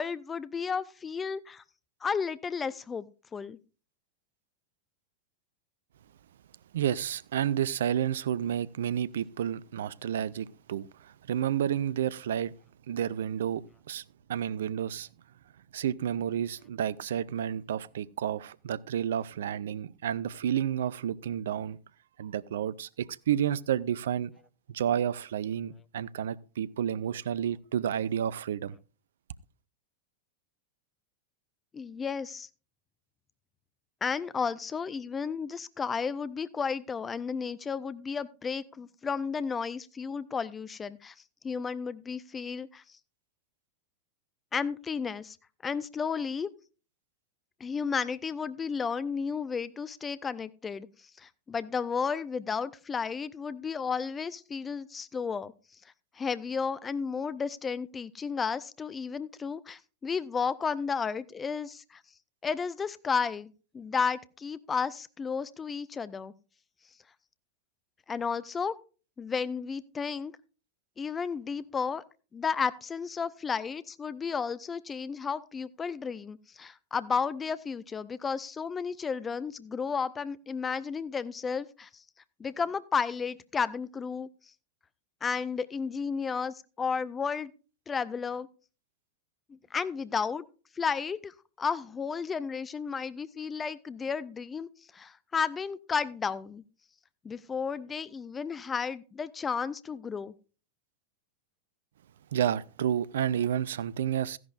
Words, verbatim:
world would be a feel a little less hopeful. Yes, and this silence would make many people nostalgic too, remembering their flight, their windows, I mean windows seat memories, the excitement of takeoff, the thrill of landing, and the feeling of looking down at the clouds. Experience that define joy of flying and connect people emotionally to the idea of freedom. Yes, and also even the sky would be quieter and the nature would be a break from the noise fuel pollution. Human would be feel emptiness, and slowly humanity would be learn new way to stay connected. But the world without flight would be always feel slower, heavier and more distant, teaching us to even through we walk on the earth is it is the sky that keep us close to each other. And also when we think even deeper, the absence of flights would be also change how people dream about their future, because so many children grow up and imagining themselves become a pilot, cabin crew, and engineers or world traveler. And without flight, a whole generation might be feel like their dream have been cut down before they even had the chance to grow. Yeah, true. And even something as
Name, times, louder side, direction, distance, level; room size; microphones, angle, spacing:
voice 1, 0.0-1.6 2.0-3.6 31.7-32.5 34.0-41.1 41.4-42.8 44.5-45.4 45.6-46.5 47.6-50.9 51.2-55.5 56.2-62.0 62.4-66.3 68.1-68.7 69.2-70.3 71.0-72.0 72.3-82.0 82.4-84.3 85.2-87.5 87.9-88.5 89.5-90.4 90.8-94.7 94.9-96.6 97.2-100.3, left 5 dB, 20° left, 0.5 m, -33 dB
voice 2, 6.7-12.5 12.9-14.0 14.3-15.1 15.7-21.8 22.2-24.3 24.7-28.8 102.3-104.4, right 10 dB, 60° right, 0.4 m, -30 dB
15.0 x 11.0 x 2.5 m
figure-of-eight pair, 90°, 0 cm